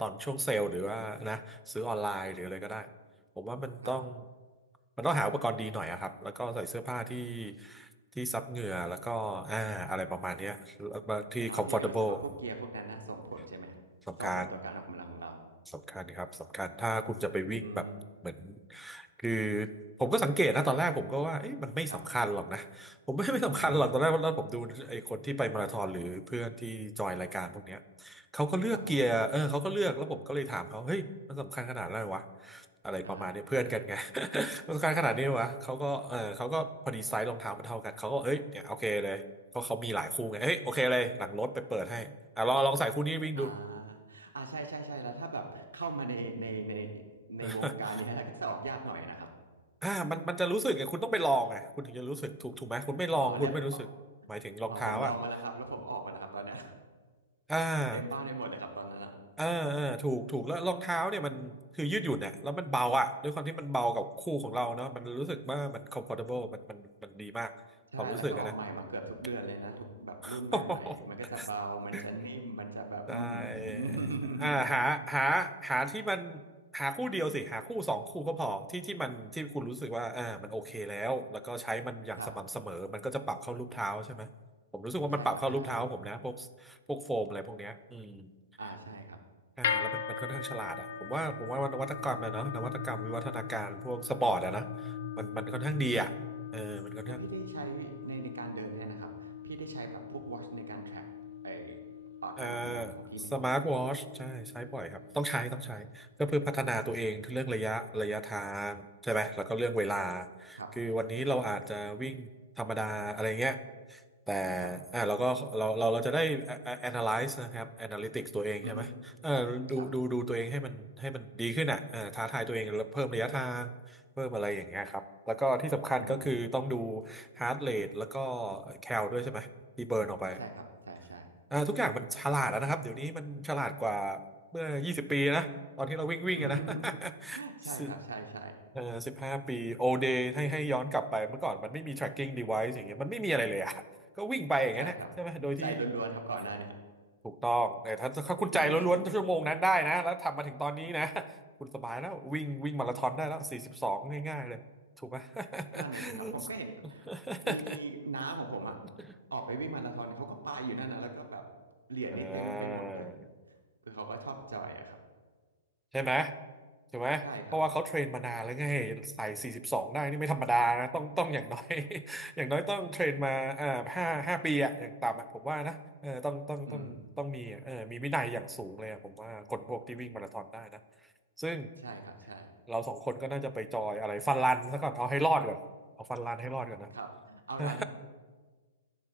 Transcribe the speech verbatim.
ตอนช่วงเซลล์หรือว่านะซื้อออนไลน์หรืออะไรก็ได้ผมว่ามันต้องมันต้องหาอุปกรณ์ดีหน่อยอะครับแล้วก็ใส่เสื้อผ้าที่ที่ซับเหงื่อแล้วก็อ่าอะไรประมาณเนี้ยแล้วก็ที่ อ๋อไอ้พวก comfortable พวกเกียร์พวกนั้นน่ะส่งผลใช่ไหมต่อสำคัญ ต่อการออกกำลังของเราสำคัญครับสำคัญถ้าคุณจะไปวิ่งแบบเหมือนคือผมก็สังเกตนะตอนแรกผมก็ว่าเอ๊ะมันไม่สำคัญหรอกนะผมไม่ไม่สำคัญหรอกตอนแรกแล้วผมดูไอ้คนที่ไปมาราธอนหรือเพื่อนที่จอยรายการพวกเนี้ยเขาก็เลือกเกียร์เออเขาก็เลือกแล้วผมก็เลยถามเขาเฮ้ยมันสำคัญขนาดนั้นเลยวะอะไรประมาณนี้เพื่อนกันไงมันสำคัญขนาดนี้วะเขาก็เออเขาก็พอดีไซส์รองเท้ามันเท่ากันเขาก็เอ้ยเนี่ยโอเคเลยเพราะเขามีหลายคู่ไงเอ้ยโอเคเลยหลังรถไปเปิดให้อ่ะลองลองใส่คู่นี้วิ่งดู อ่าอ่าใช่ใช่ใช่แล้วถ้าแบบเข้ามาในในในในวงการนี้ก็จะออกยากหน่อยนะครับอ่ามันมันจะรู้สึกไงคุณต้องไปลองไงคุณถึงจะรู้สึกถูกถูกไหมคุณไม่ลองคุณอ๋อเนี่ยผมไม่รู้สึกหมายถึงรองเท้าอ่ะอ๋อผมลองมาแล้วครับแล้วผมออกมาแล้วครับตอนนั้นอ่เต็มบ้าานไปหมดเลยครับตอนนั้นอะเออเออถูกถูกแล้วรองเท้าเนี่ยมันคือยืดหยุ่นเนี่ยแล้วมันเบาอ่ะด้วยความที่มันเบากับคู่ของเราเนาะมันรู้สึกว่ามัน comfortable มันมันมันดีมากความใช่แล้วรู้สึกอะนะ คือออกใหม่มาเกือบทุกเดือนเลยนะทุกแบบรุ่นใหม่ๆคือมันก็จะเบามันจะนิ่มมันจะแบบใชอื้อหื่อ่าอหาหาหาที่มันหาคู่เดียวสิหาคู่สองคู่ก็พอที่ที่มันที่คุณรู้สึกว่าอ่ามันโอเคแล้วแล้วก็ใช้มันอย่างครับสม่ำเสมอมันก็จะปรับเข้ารูปเท้าใช่ไหมผมรู้สึกว่ามันใช่ปรับเข้ารูปเท้าใช่ใช่ผมนะพวกพวกโฟมอะไรพวกเนี้ยอืมอ่าใช่ครับอ่าแล้วมันมันค่อนข้างฉลาดอ่ะผมว่าผมว่านวัตกรรมอะเนาะนวัตกรรมวิวัฒนาการพวกสปอร์ตอะนะมันมันค่อนข้างดีอ่ะเออมันค่อนข้างพี่ได้ใช้ในในการเดินเนี่ยนะครับพี่ได้ใช้แบบพวก watch ในการ track ไอ้อ่าการเดินของพี่ไหมสมาร์ทวอชใช่ใช้บ่อยครับต้องใช้ต้องใช้ก็เพื่อพัฒนาตัวเองคือเรื่องระยะระยะทางใช่ไหมแล้วก็เรื่องเวลาครับคือวันนี้เราอาจจะวิ่งธรรมดาอะไรเงี้ยแต่อ่าเราก็เราเราเราจะได้ a- analyze นะครับ analytics ตัวเองใช่ไหมอืมเออดูครับดูดูตัวเองให้มันให้มันดีขึ้นอ่ะเออท้าทายตัวเองแล้วเพิ่มระยะทางเพิ่มอะไรอย่างเงี้ยครับแล้วก็ที่สำคัญก็คือต้องดู heart rate แล้วก็แคลด้วยใช่ไหมที่เบิร์นออกไป ใช่ครับใช่ใช่อ่าทุกอย่างมันฉลาดแล้วนะครับเดี๋ยวนี้มันฉลาดกว่าเมื่อยี่สิบปีนะตอนที่เราวิ่งวิ่งอะนะ ใช่ สิครับใช่ใช่เออสิบห้าปีโอเดย์ให้ให้ย้อนกลับไปเมื่อก่อนมันไม่มี tracking device อย่างเงี้ยมันไม่มีอะไรเลยอะก็วิ่งไปอย่างเงี้ยนะใช่ครับใช่ไหมโดยที่ใจล้วนๆครับก่อนหน้านี้ถูกต้องแต่ถ้าถ้าคุณใจล้วนๆชั่วโมงนั้นได้นะแล้วทำมาถึงตอนนี้นะคุณสบายแล้ววิ่งวิ่งมาราธอนได้แล้วสี่สิบสองง่ายๆเลยถูกไหม นั่นน่ะสิครับผมก็เห็นมีน้าของผมอะออกไปวิ่งมาราธอนเขาก็ไปอยู่นั่นนะแล้วก็แบบเหรียญอ่นี่เต็มไปหมดเลยา คือเขาก็ชอบจอยอะครับใช่ไหมถูกไหมใช่ครับเพราะว่าเขาเทรนมานานแล้วไงใส่สี่สิบสองได้นี่ไม่ธรรมดานะต้องต้องอย่างน้อยอย่างน้อยต้องเทรนมาอ่าห้าห้าปีอะอย่างต่ำอะผมว่านะเออต้องต้องต้องอืมต้องมีอะเออมีวินัยอย่างสูงเลยอะผมว่าคนพวกที่วิ่งมาราธอนได้นะซึ่งใช่ครับใช่เราสองคนก็น่าจะไปจอยอะไรฟันรันซะก่อนเอาให้รอดก่อนเอาฟันรันให้รอดก่อนนะ ครับเอารัน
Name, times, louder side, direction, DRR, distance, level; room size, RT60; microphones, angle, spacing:
voice 1, 0.0-2.9 3.4-4.2 5.0-7.9 8.2-12.2 14.1-14.5 15.7-17.9 18.2-19.7 20.0-39.2 39.5-43.5 47.4-47.7 49.8-53.8 54.3-55.1 57.5-58.0 59.4-67.5 68.0-68.5 70.2-71.0 71.4-71.5 71.9-72.0 73.1-73.9 74.4-76.4 76.7-84.3 84.7-88.3 89.6-96.1 96.5-97.2 102.4-102.9 103.3-112.3 112.6-113.6 113.9-114.0 114.3-118.9 119.2-129.5 129.8-130.4 131.5-134.2 134.5-135.5 135.8-137.4 137.8-138.0 138.8-143.8 144.2-145.8 147.2-151.3 151.6-154.6 155.0-156.4 157.1-157.8 162.1-163.1 165.9-166.3 166.9-167.2 167.5-180.8 181.4-181.7 182.7-185.6 186.0-186.9 187.6-187.8, right 1 dB, 5° right, 10 dB, 0.4 m, -33 dB
voice 2, 11.5-13.8 14.2-15.4 17.6-18.0 21.9-22.0 23.5-23.7 33.0-33.3 34.9-35.0 43.4-47.0 47.3-49.3 53.2-53.5 54.7-56.7 57.9-59.1 67.9-74.6 82.2-82.3 85.2-85.3 85.6-85.7 88.6-89.2 97.0-101.0 101.4-101.8 102.2-103.3 110.6-110.7 111.3-111.4 114.6-114.7 118.6-118.9 119.8-119.9 126.0-126.3 130.4-131.3 136.4-136.9 137.4-138.5 144.8-145.1 145.6-146.7 148.4-149.1 155.7-157.1 157.4-158.8 159.3-161.4 161.9-163.1 163.9-165.0 167.2-167.6 176.7-177.1 181.8-182.5 186.9-187.8, right 3 dB, 85° right, 6 dB, 0.7 m, -38 dB
sound 1, 89.6-105.8, left 7 dB, 60° left, 0.5 m, -40 dB
9.9 x 3.3 x 5.1 m, 1.3 s
hypercardioid pair, 120°, 0 cm